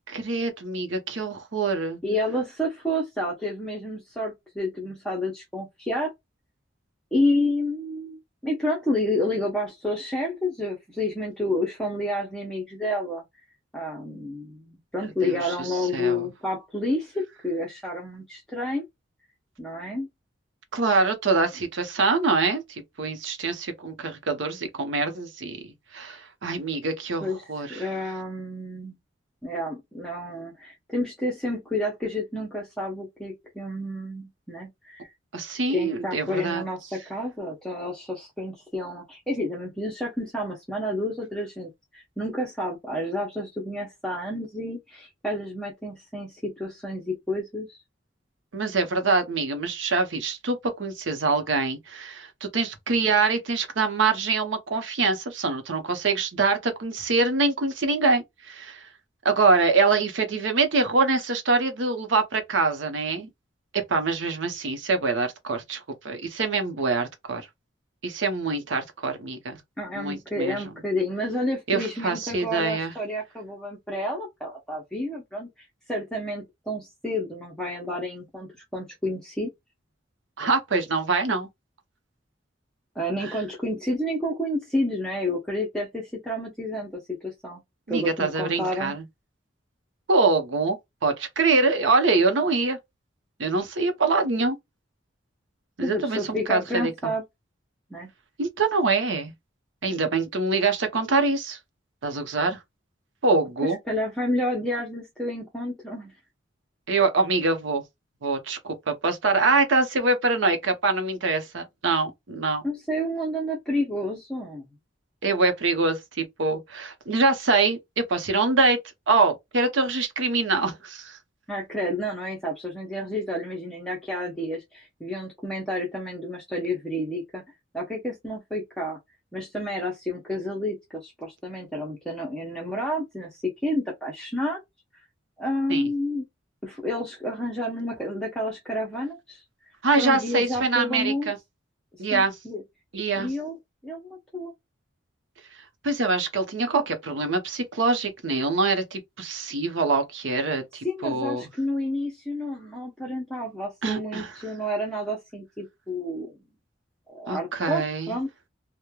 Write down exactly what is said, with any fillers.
Credo, amiga, que horror. E ela safou-se, ela teve mesmo sorte de ter começado a desconfiar e, e pronto, li- ligou para as pessoas certas. Felizmente os familiares e amigos dela, ah, Meu pronto, Deus ligaram do logo céu. para a polícia porque acharam muito estranho, não é? Claro, toda a situação, não é? Tipo, a insistência com carregadores e com merdas e. Ai, amiga, que Pois, horror. hum, é, não, temos de ter sempre cuidado que a gente nunca sabe o que é que, hum, né? Quem é que Assim, está é por aí na verdade. nossa casa. Então eles só se conheciam. Enfim, também podiam já conhecer há uma semana, duas ou três gente. Nunca sabe. Às vezes há pessoas que tu conheces há anos e às vezes metem-se em situações e coisas. Mas é verdade, amiga, mas tu já viste, tu para conheceres alguém, tu tens de criar e tens que dar margem a uma confiança, senão tu não consegues dar-te a conhecer nem conhecer ninguém. Agora, ela efetivamente errou nessa história de o levar para casa, né? Epá, mas mesmo assim, isso é bué de hardcore, desculpa. Isso é mesmo bué hardcore. Isso é muito hardcore, amiga. É um, Muito boca- é um mesmo. bocadinho. Mas olha, Eu felizmente faço agora a ideia. história acabou bem para ela, porque ela está viva, pronto. Certamente tão cedo não vai andar em encontros com desconhecidos. Ah, pois não vai, não. Ah, nem com desconhecidos, nem com conhecidos, não é? Eu acredito que deve ter sido traumatizante a situação, pelo Amiga, que me estás a contaram. brincar. Fogo, podes crer. Olha, eu não ia. Eu não saía para lado nenhum. Mas Mas eu a também pessoa sou um fica a bocado radical. pensar, não é? Então não é. Ainda bem que tu me ligaste a contar isso. Estás a gozar? Pois, se Fogo. calhar foi melhor adiar esse teu encontro. Eu, oh, amiga, vou. Vou, desculpa. Posso estar. Ai, estás a ser bem paranoica. Pá, não me interessa. Não, não. Não sei, o mundo anda perigoso. Eu é perigoso, tipo. Já sei, eu posso ir a um date. Oh, quero o teu registro criminal. Ah, credo, não, não é isso. Há pessoas que não têm registro. Olha, imagina, ainda aqui há dias vi um documentário também de uma história verídica. Ah, o que é que esse não foi cá? Mas também era assim um casalito que eles supostamente eram muito na- namorados e não sei o quê, muito apaixonados. Sim. Hum, f- eles arranjaram uma ca- daquelas caravanas, Ah, foram já sei, isso viajar foi na pelo América. mundo. Yeah, Sim, e, yeah. e ele, ele matou. Pois eu acho que ele tinha qualquer problema psicológico, né? Ele não era tipo possível lá o que era, Sim, mas tipo. acho que no início não, não aparentava assim muito, não era nada assim tipo hardcore, Ok. pronto.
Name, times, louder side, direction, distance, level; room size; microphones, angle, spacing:
voice 1, 0.1-2.0 15.2-16.3 20.7-25.6 25.9-27.9 35.3-36.6 48.5-58.9 59.2-63.3 63.7-67.4 68.0-69.6 69.9-70.6 71.7-72.9 80.4-81.5 87.9-89.0 90.1-90.8 91.0-92.8 93.4-94.6 95.8-97.1 98.4-99.3 99.8-101.6 102.0-102.6 103.2-103.8 106.9-107.8 108.2-112.6 115.2-118.8 119.1-121.2 135.7-135.9 139.8-141.4 142.0-142.3 142.9-143.3 145.8-151.4 153.8-154.3 157.3-158.1, right 3 dB, 80° right, 0.7 m, -24 dB
voice 2, 2.0-6.1 7.1-13.2 13.7-18.8 19.6-20.1 27.2-27.4 27.7-29.0 29.4-35.1 35.7-47.8 69.8-79.5 82.9-87.6 87.9-88.9 95.8-97.2 97.9-98.1 103.6-106.1 112.6-114.6 121.5-127.4 127.7-129.0 129.3-134.6 135.4-136.2 136.6-139.4 140.0-141.3 141.9-142.6 143.1-143.6 143.8-144.5 150.8-156.4 157.1-158.3, left 1 dB, 5° left, 0.5 m, -30 dB
3.0 x 2.1 x 2.2 m
head